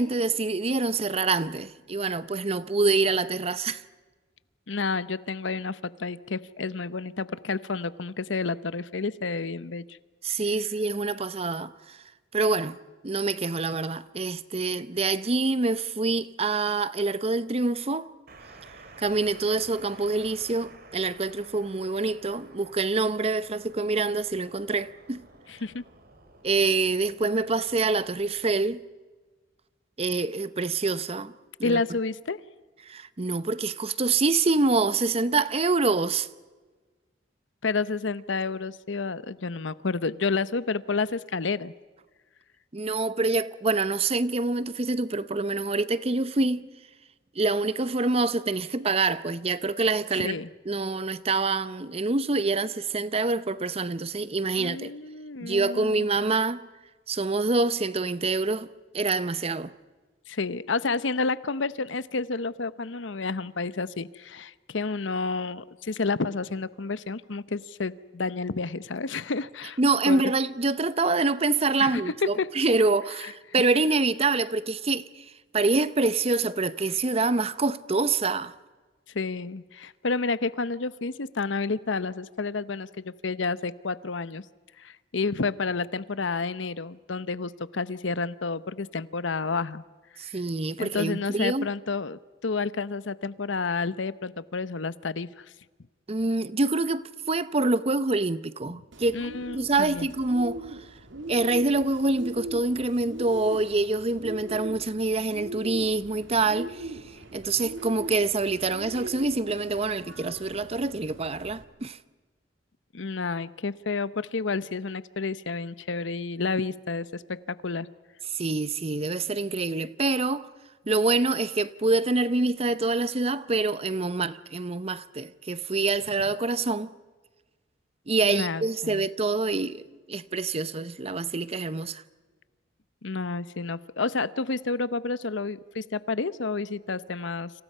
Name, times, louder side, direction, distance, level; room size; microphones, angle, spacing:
voice 1, 0.0-3.8 10.2-12.0 12.3-12.8 13.0-18.1 19.0-25.2 26.4-28.8 30.0-31.3 31.6-31.8 32.9-36.3 42.7-46.7 47.4-50.4 50.7-54.9 55.4-56.7 57.1-58.7 58.9-59.7 69.8-75.2 75.5-78.5 90.2-91.7 96.1-99.2 99.5-100.8 101.3-106.9 107.3-112.0 118.3-120.5 120.9-126.9 128.1-129.8 130.1-132.0, right 3 dB, 35° right, 0.8 m, -26 dB
voice 2, 4.7-10.0 25.5-25.8 31.6-32.4 37.6-41.7 50.1-50.5 54.6-56.1 60.3-69.8 70.1-70.2 71.8-72.0 72.4-72.5 73.2-73.3 79.1-84.4 84.8-89.8 90.8-95.4 99.1-100.1 112.9-117.9 128.2-129.1 133.0-137.5, left 4 dB, 85° left, 0.8 m, -30 dB
sound 1, 18.3-28.8, right 3 dB, 55° right, 2.8 m, -52 dB
Bird, 98.9-111.6, right 1 dB, 90° right, 2.1 m, -40 dB
29.5 x 27.0 x 5.6 m
head